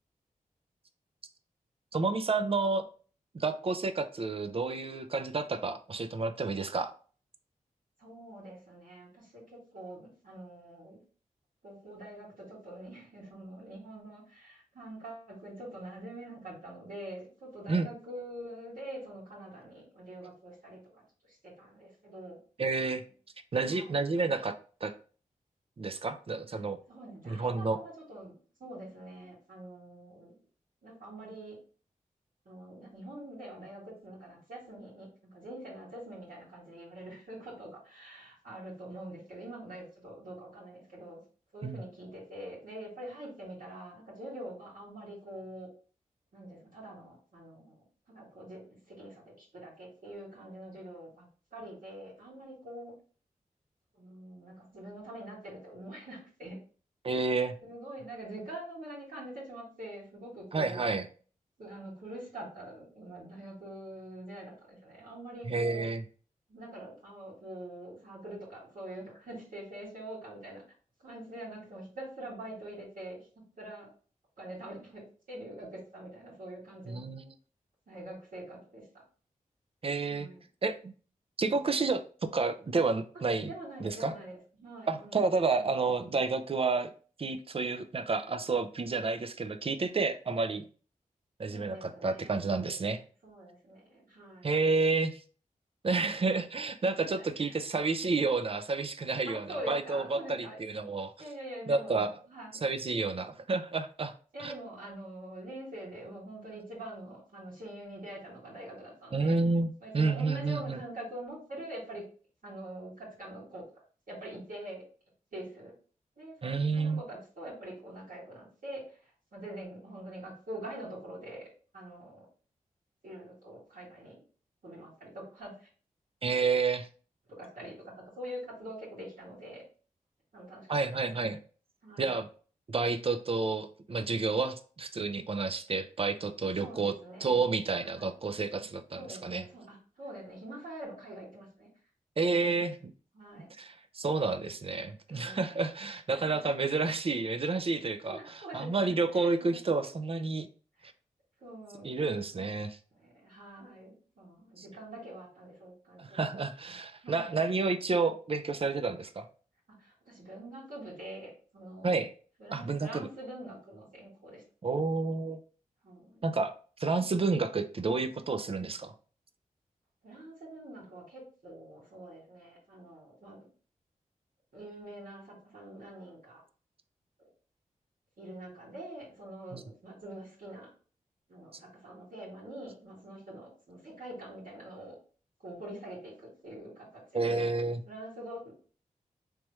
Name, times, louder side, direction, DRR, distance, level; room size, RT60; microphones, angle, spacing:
voice 1, 1.9-2.8 3.3-6.9 17.7-17.9 22.6-23.0 23.5-24.5 24.8-24.9 25.8-26.8 27.3-27.8 41.6-41.8 57.0-57.6 60.5-61.0 65.5-66.0 76.9-77.3 79.8-80.3 80.6-80.9 81.4-83.5 83.8-84.1 84.9-86.9 87.2-90.6 91.4-93.0 94.4-95.2 95.8-101.1 101.7-102.1 102.6-104.1 104.4-104.5 109.1-110.8 116.4-117.0 126.2-126.9 130.7-131.4 132.0-132.3 132.7-136.9 137.2-139.4 142.2-142.9 143.6-148.2 148.5-150.5 151.8-152.7 154.6-154.7 156.0-159.3 161.8-162.1 162.5-163.1 164.6-165.4 166.2-166.5 166.8-168.9 179.5-179.6 187.1-187.8, right 3 dB, 40° right, 9 dB, 0.5 m, -30 dB
voice 2, 8.0-11.0 11.6-22.4 23.6-24.3 26.5-26.6 26.9-28.3 28.6-30.3 30.8-31.6 32.5-41.2 41.5-45.7 46.3-52.9 53.9-56.6 57.6-60.9 61.6-65.8 66.5-70.6 71.0-73.9 74.4-77.1 77.9-78.9 80.0-80.4 81.5-81.7 83.4-85.3 85.6-86.2 91.5-92.7 93.2-94.5 97.0-97.6 99.3-100.6 101.2-102.6 102.9-103.0 104.3-109.4 109.8-112.0 112.4-113.7 114.1-114.8 115.3-115.7 116.2-121.5 121.7-122.3 123.0-124.2 124.6-125.7 127.3-129.6 130.3-131.1 131.8-132.1 136.6-137.4 137.8-138.2 139.0-141.7 142.4-142.7 143.1-143.5 145.1-145.6 146.1-146.6 148.1-149.6 150.8-150.9 151.4-152.4 152.9-156.2 157.0-157.4 159.7-162.0 162.4-164.4 165.8-166.2 170.0-173.4 174.5-176.4 178.2-180.7 181.3-185.0 185.4-187.5 187.8-188.6, right 1 dB, 75° right, -7 dB, 1.9 m, -45 dB
3.4 x 3.1 x 3.0 m, 0.41 s
cardioid pair, 55°, 14 cm